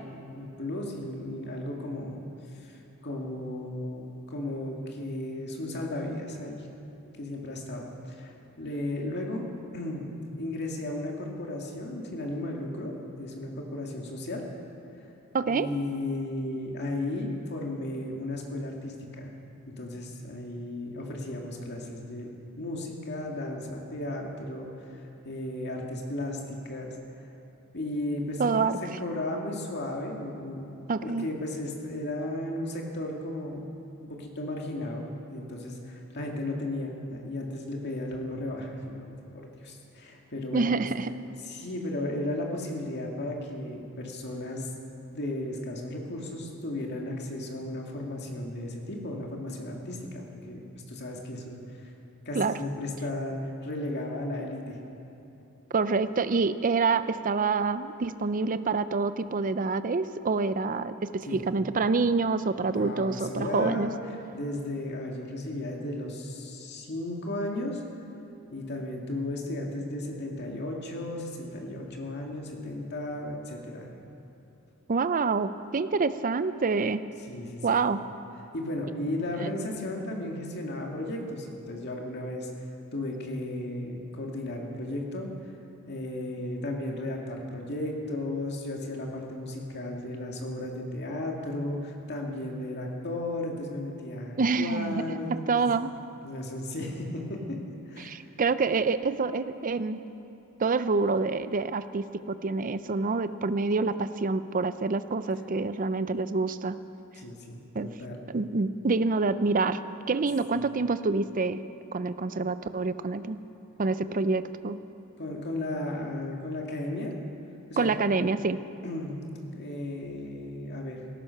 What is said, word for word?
plus y algo como, como, como que es un salvavidas ahí, que siempre ha estado. Le, luego ingresé a una corporación sin ánimo de lucro, es una corporación social, Ok, y ahí formé una escuela artística. Entonces ahí ofrecíamos clases de música, danza, teatro, eh, artes plásticas. Y pues todo se, se arte. cobraba muy suave, ¿no? Ok, Porque pues este era en un sector como un poquito marginado, entonces la gente no tenía, y antes le pedían a uno rebajas, ¿no? Por Dios. Pero sí, pero era la posibilidad para que personas de escasos recursos tuvieran acceso a una formación de ese tipo, una formación artística, porque pues tú sabes que eso casi claro, siempre está relegado a la élite. correcto. ¿Y era, estaba disponible para todo tipo de edades o era específicamente Sí. para niños o para No, adultos o eso para jóvenes? era desde, a ver, yo recibía desde los cinco años y también tuve estudiantes de setenta y ocho, sesenta y ocho años, setenta, etcétera. Wow, qué interesante. Sí, sí, sí. Wow. Y bueno, y la organización también gestionaba proyectos. Entonces yo alguna vez tuve que coordinar un proyecto, eh, también redactar proyectos, yo hacía la parte musical de las obras de teatro, también era actor, entonces me metía a actuar, A entonces, todo. eso sí. Creo que eh, eh, eso es, em, todo el rubro de, de artístico tiene eso, ¿no? De por medio la pasión por hacer las cosas que realmente les gusta. Sí, sí, Es total. mm, digno de admirar. Qué lindo. ¿Cuánto tiempo estuviste con el conservatorio, con el, con ese proyecto? Con, con la, con la academia, o Con la sea, academia, sí. eh, a ver.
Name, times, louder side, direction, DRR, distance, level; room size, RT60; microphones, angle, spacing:
voice 1, 0.1-2.2 2.6-2.8 3.0-6.6 7.2-9.4 9.7-10.1 10.4-14.5 15.5-19.4 19.8-22.3 22.6-24.7 25.2-26.9 27.7-33.7 34.0-40.7 41.4-44.7 45.1-50.6 50.9-51.9 52.3-54.8 61.3-61.4 62.6-64.0 64.3-67.8 68.5-73.9 77.3-77.8 78.5-82.5 82.9-85.3 85.9-95.7 96.2-97.6 97.9-98.2 107.1-108.2 110.6-110.7 115.2-117.2 117.7-117.9 118.8-119.2 119.5-121.1, left 1 dB, 50° left, 0 dB, 2.1 m, -35 dB
voice 2, 15.3-15.7 28.4-28.8 30.9-31.3 40.5-41.1 52.3-52.5 55.7-63.9 74.9-77.0 77.6-78.0 79.4-79.5 94.4-95.9 98.0-100.0 100.6-106.8 107.7-107.9 108.3-109.8 110.1-111.6 111.9-113.4 113.8-114.8 117.8-118.6, right 4 dB, 40° right, 13 dB, 0.5 m, -27 dB
17.0 x 13.5 x 5.8 m, 3.0 s
head